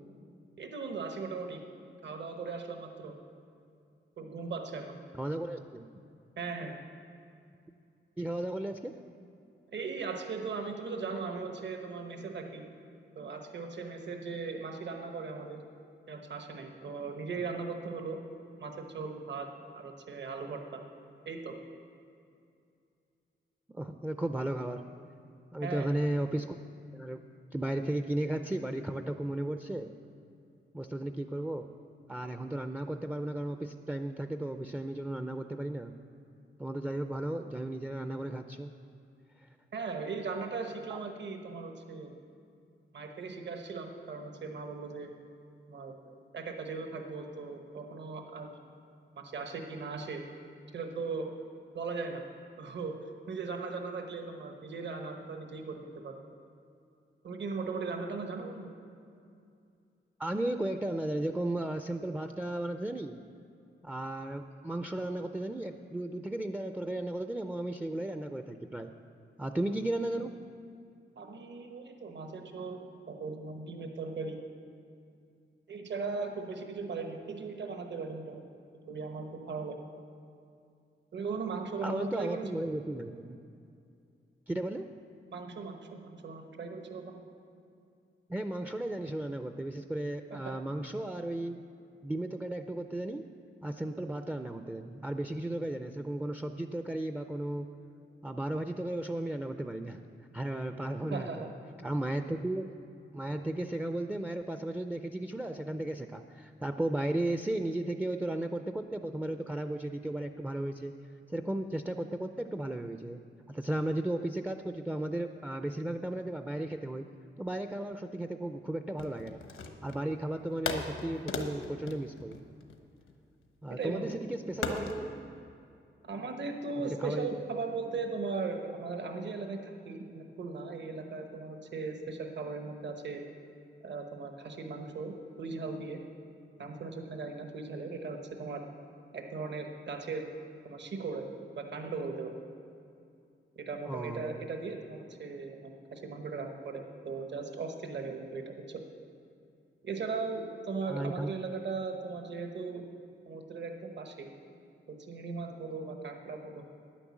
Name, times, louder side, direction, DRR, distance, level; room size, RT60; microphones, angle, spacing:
voice 1, 0.6-1.6 2.0-3.1 4.2-5.0 6.4-6.7 9.7-12.7 13.2-15.6 16.1-18.2 18.6-19.5 19.7-20.8 21.2-21.5 25.6-25.9 39.7-42.1 42.9-45.1 45.7-45.9 46.3-48.5 49.2-50.2 50.7-51.3 51.7-52.2 52.6-53.0 53.3-56.2 57.2-58.7 71.2-72.8 73.1-74.4 75.7-78.4 78.9-79.8 81.1-82.5 85.3-87.2 90.3-90.6 101.1-101.5 123.7-124.1 126.0-133.2 133.8-136.0 136.6-138.6 139.1-140.2 140.6-141.2 141.6-142.4 143.6-148.8 149.8-152.9 153.3-154.3 154.9-156.6, right 4 dB, 60° right, 4 dB, 1.1 m, -38 dB
voice 2, 5.1-5.9 8.2-9.0 23.7-24.9 25.5-26.6 26.9-27.2 27.5-29.9 30.7-31.7 32.1-36.0 36.6-38.7 39.4-39.5 40.9-41.0 60.2-63.2 63.8-68.9 69.4-70.6 81.8-83.4 84.5-84.9 88.3-91.6 92.0-93.3 93.6-97.7 98.2-100.0 100.3-101.4 101.8-102.7 103.1-110.9 111.3-113.2 113.5-117.1 117.4-119.4 119.8-122.4 123.6-125.3 126.7-127.4 143.9-144.4 150.9-151.3, right 1 dB, 5° right, 7 dB, 0.4 m, -35 dB
sound 1, 119.0-120.1 120.6-123.1 124.6-125.0, left 4 dB, 85° left, 1.1 m, -37 dB
10.0 x 9.5 x 7.2 m, 2.4 s
wide cardioid pair, 110°, 20 cm